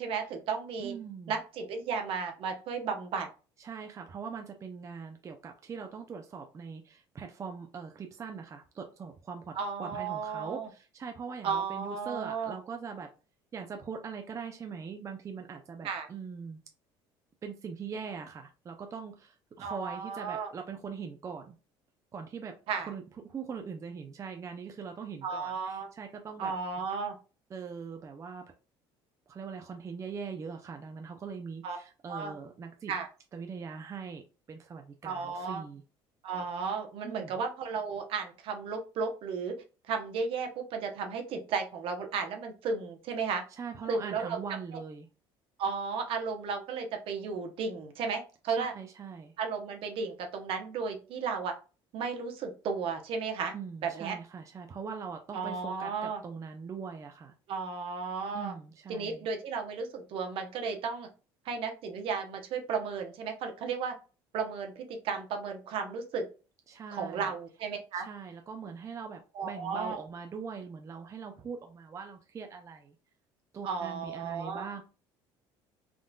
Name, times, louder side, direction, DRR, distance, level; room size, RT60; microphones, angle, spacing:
voice 1, 0.0-0.9 1.3-3.3 9.5-10.7 11.4-12.5 15.8-16.1 19.6-20.5 22.7-22.9 25.2-25.9 26.4-27.2 31.6-31.8 32.1-32.3 32.9-33.1 35.0-35.6 36.2-39.6 39.9-43.4 43.9-44.4 45.6-48.7 49.4-51.5 51.9-53.5 53.8-54.2 55.3-56.2 57.5-58.5 58.9-61.1 61.4-63.9 64.3-66.3 66.9-68.1 69.3-70.0 73.6-74.7, right 5 dB, 60° right, 4 dB, 0.8 m, -34 dB
voice 2, 0.8-1.4 3.6-13.1 13.5-16.6 17.4-21.6 22.1-22.6 22.9-26.5 27.5-28.4 29.3-32.9 33.3-34.2 34.5-35.8 37.0-37.4 43.6-45.1 48.6-49.3 53.5-57.3 58.3-59.3 66.7-67.3 67.9-72.9 73.5-74.8, right 6 dB, 30° right, 4 dB, 0.5 m, -41 dB
3.6 x 2.4 x 2.2 m, 0.33 s
supercardioid pair, 105°, 10 cm